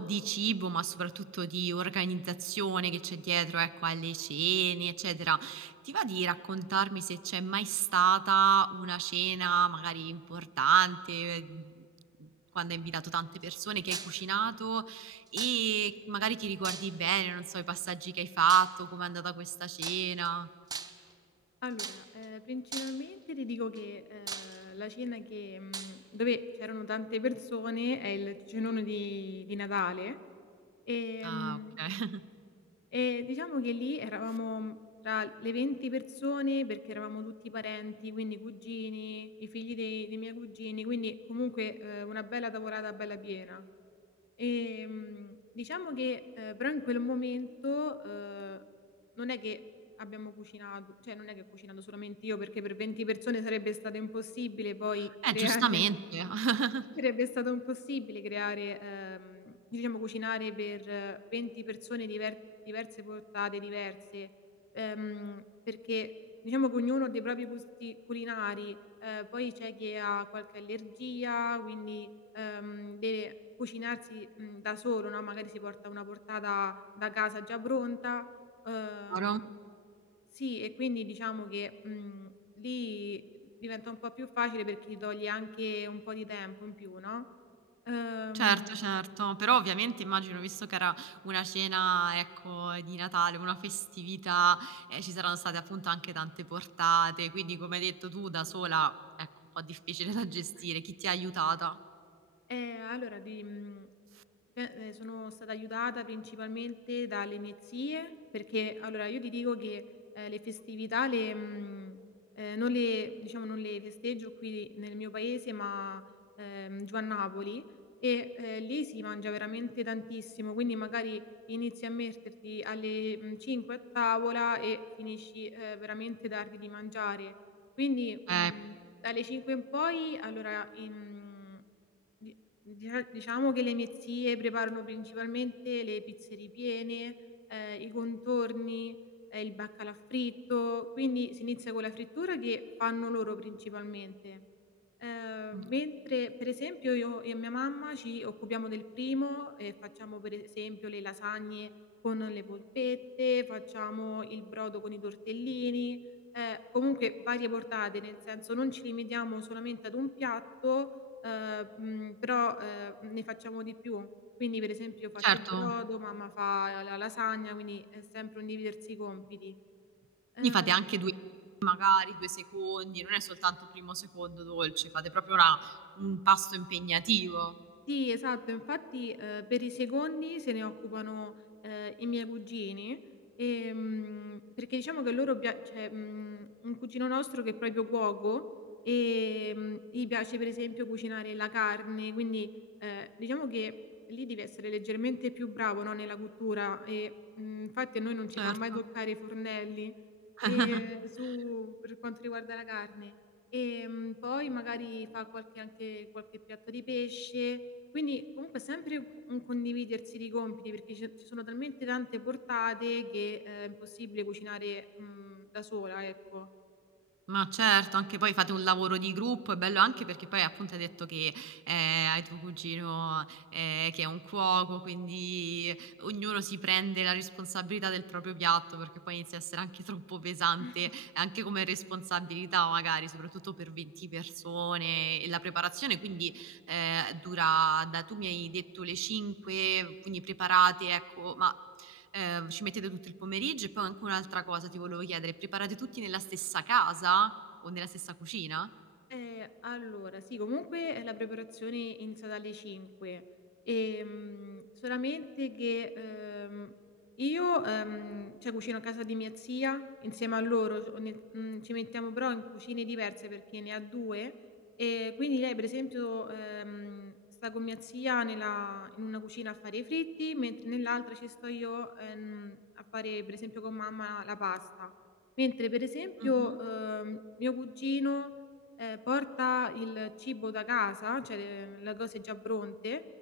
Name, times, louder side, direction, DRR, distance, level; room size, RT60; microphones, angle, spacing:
voice 1, 0.0-11.9 12.2-12.3 12.5-20.5 31.2-32.2 55.2-56.9 79.1-79.4 88.3-98.9 99.2-99.3 99.6-101.8 128.3-128.5 145.5-145.7 165.2-165.7 170.4-171.1 171.6-177.6 198.4-198.8 200.4-200.9 201.3-201.4 217.3-247.3 247.6-247.9 248.2-248.7 276.2-276.5, right 7 dB, 80° right, 19 dB, 0.7 m, -31 dB
sound 1, 13.9-14.2 15.4-15.9 16.6-17.2 18.5-18.8 19.8-20.3 20.7-21.1 21.8-22.2 22.7-23.1 23.7-23.8 24.3-24.9 25.7-25.9, right 5 dB, 20° right, 1.0 m, -39 dB
voice 2, 21.6-30.2 30.9-31.8 32.9-34.8 35.0-43.6 44.4-48.6 49.2-49.6 50.0-55.8 57.0-62.4 62.7-64.3 64.7-66.1 66.4-72.1 72.3-73.3 73.6-78.3 78.6-79.5 80.4-83.2 83.6-87.3 87.9-88.8 102.5-103.9 104.6-109.8 110.1-112.0 112.4-116.0 116.4-117.6 118.0-121.2 121.5-122.2 122.4-127.3 127.8-128.8 129.0-131.6 132.2-132.3 132.6-136.0 136.3-137.1 137.5-139.0 139.3-144.4 145.0-151.7 152.0-156.0 156.3-160.9 161.2-164.1 164.4-169.6 170.4-170.8 177.9-181.3 181.6-183.0 183.4-188.5 188.8-192.5 192.8-193.7 194.1-199.9 200.5-203.1 203.5-206.2 206.5-207.6 207.9-216.5 230.6-230.7 249.1-253.2 253.7-256.7 257.2-264.3 264.8-267.1 267.4-274.9 275.4-278.3 278.8-283.0, left 4 dB, 55° left, 17 dB, 0.8 m, -35 dB
27.5 x 21.0 x 8.2 m, 2.4 s
head